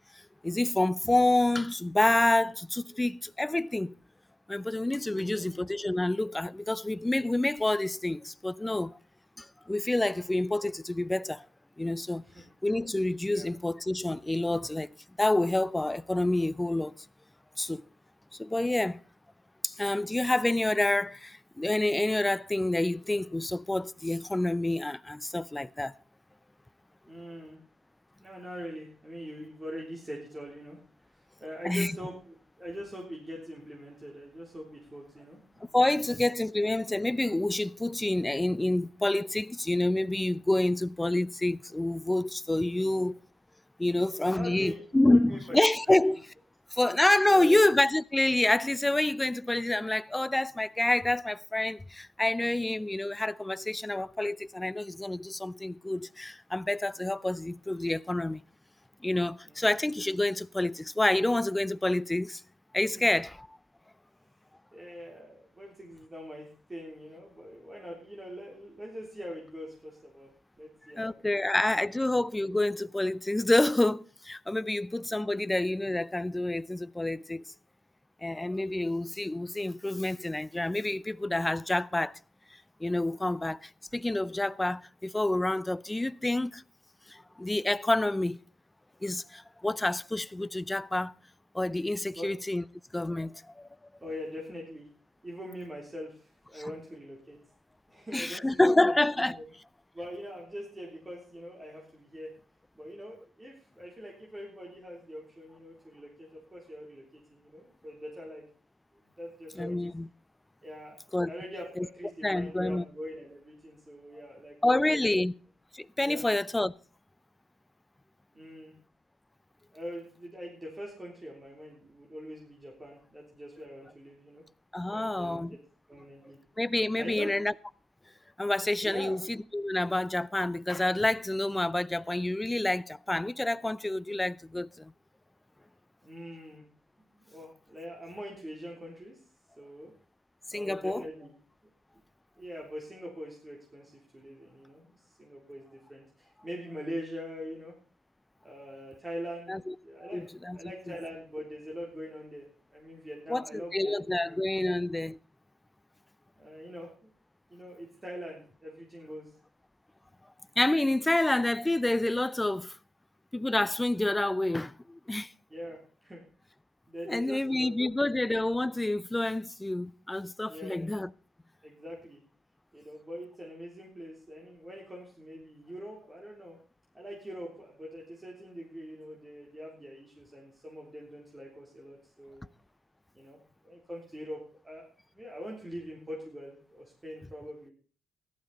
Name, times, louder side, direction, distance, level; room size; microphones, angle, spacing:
voice 1, 0.4-4.0 4.5-9.0 9.4-11.5 11.8-12.2 12.6-16.9 17.6-17.9 18.4-19.0 19.6-25.9 31.6-31.9 35.7-43.2 43.8-46.2 46.7-58.4 59.0-62.4 62.7-63.4 71.0-77.4 78.2-82.1 82.8-86.6 87.1-88.4 89.0-91.1 91.5-92.6 92.9-93.7 98.1-99.4 109.6-110.1 111.1-111.3 111.8-111.9 112.2-112.8 114.6-115.3 115.7-116.7 124.7-125.6 126.6-127.5 128.4-134.9 140.5-141.0 149.5-149.7 150.1-150.6 153.3-155.2 160.6-162.8 163.3-165.3 167.1-171.1, left 2 dB, 10° left, 0.5 m, -28 dB
voice 2, 5.1-5.5 12.2-12.4 13.3-13.5 27.1-27.6 28.2-30.8 31.1-36.1 42.7-43.0 44.3-45.4 45.9-46.1 47.3-47.6 59.4-59.7 63.0-63.2 64.7-71.4 71.6-72.0 92.1-92.4 94.0-94.9 95.2-97.4 97.9-99.4 99.9-102.3 102.7-108.5 109.2-109.9 110.6-111.0 111.2-115.0 116.0-116.3 118.3-118.7 119.7-124.4 124.9-125.5 125.9-126.4 127.0-127.3 128.8-129.2 136.0-136.7 137.1-139.2 139.6-139.9 140.5-141.3 142.4-147.7 148.4-154.7 156.4-157.1 157.5-159.3 165.5-166.2 166.9-168.1 170.5-170.9 171.6-172.2 172.7-176.6 176.9-182.4 183.1-187.7, equal, 20° right, 3.4 m, -43 dB
14.0 x 11.5 x 4.1 m
cardioid pair, 90°, 0 cm